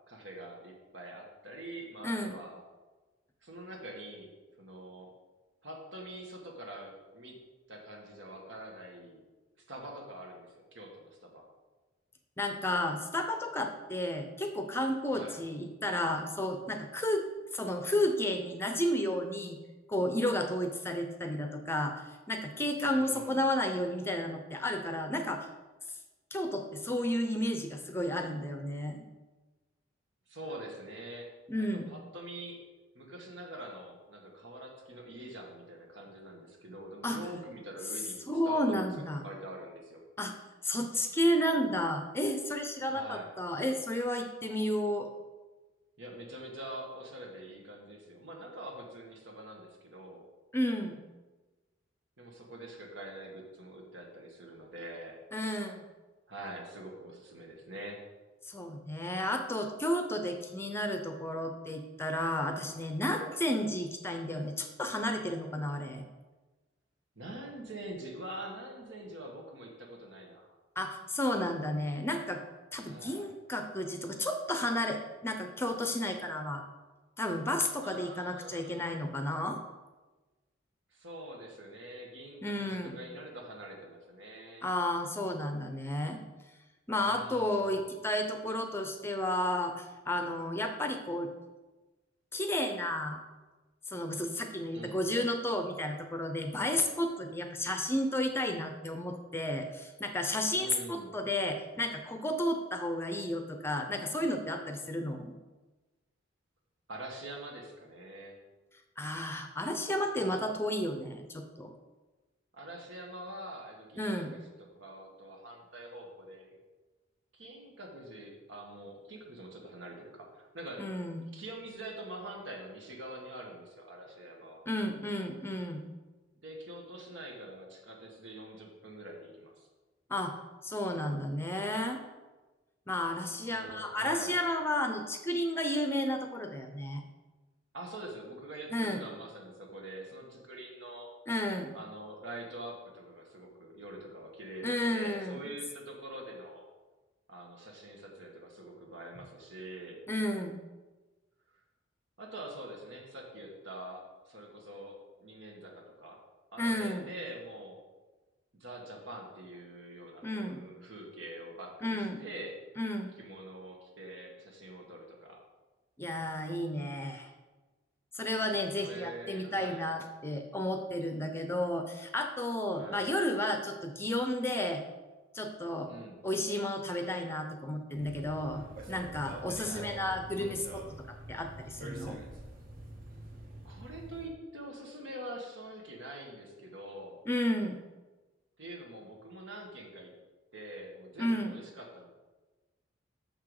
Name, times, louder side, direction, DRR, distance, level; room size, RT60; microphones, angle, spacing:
voice 1, 0.1-2.6 3.4-4.3 4.6-5.1 5.6-7.4 7.7-9.2 9.7-11.4 15.1-15.4 22.8-23.4 30.3-31.3 31.6-32.6 32.9-38.7 39.2-40.0 42.8-43.3 46.0-50.2 52.2-55.2 56.3-58.0 67.1-70.5 72.8-73.3 77.8-78.9 80.9-84.7 87.0-87.8 94.7-95.0 100.5-101.1 106.9-108.4 112.5-116.5 117.3-120.8 121.1-124.6 126.4-129.7 133.5-134.4 137.7-141.1 141.7-146.7 147.3-150.0 152.2-156.2 156.5-157.8 158.6-162.6 163.2-165.4 168.6-169.9 172.7-173.1 175.9-176.2 179.5-179.9 183.6-187.2 188.6-190.1 190.5-192.1, right 1 dB, 75° right, 1 dB, 1.6 m, -45 dB
voice 2, 2.0-2.4 12.4-17.2 17.5-19.6 19.9-22.0 22.3-25.5 26.3-29.0 31.5-31.9 37.0-37.2 38.3-39.2 40.2-40.3 40.6-45.1 50.5-51.0 55.3-55.9 58.4-66.0 70.8-72.4 72.7-76.6 77.2-79.6 82.4-83.0 84.6-86.2 86.9-91.3 92.3-93.2 93.9-105.3 109.0-111.8 114.0-114.3 120.8-121.3 124.7-125.9 130.1-130.3 130.6-132.0 132.9-137.0 138.7-139.0 141.3-141.7 144.6-145.4 150.1-150.6 156.6-157.1 160.2-160.6 161.8-162.2 162.8-163.1 166.0-167.3 168.1-174.8 175.3-175.9 176.2-182.2 187.3-187.8 191.2-191.6, left 1 dB, 15° left, 5 dB, 0.6 m, -32 dB
sound 1, 177.9-184.3, right 1 dB, 50° right, 1.2 m, -46 dB
6.6 x 6.0 x 4.8 m, 1.2 s
head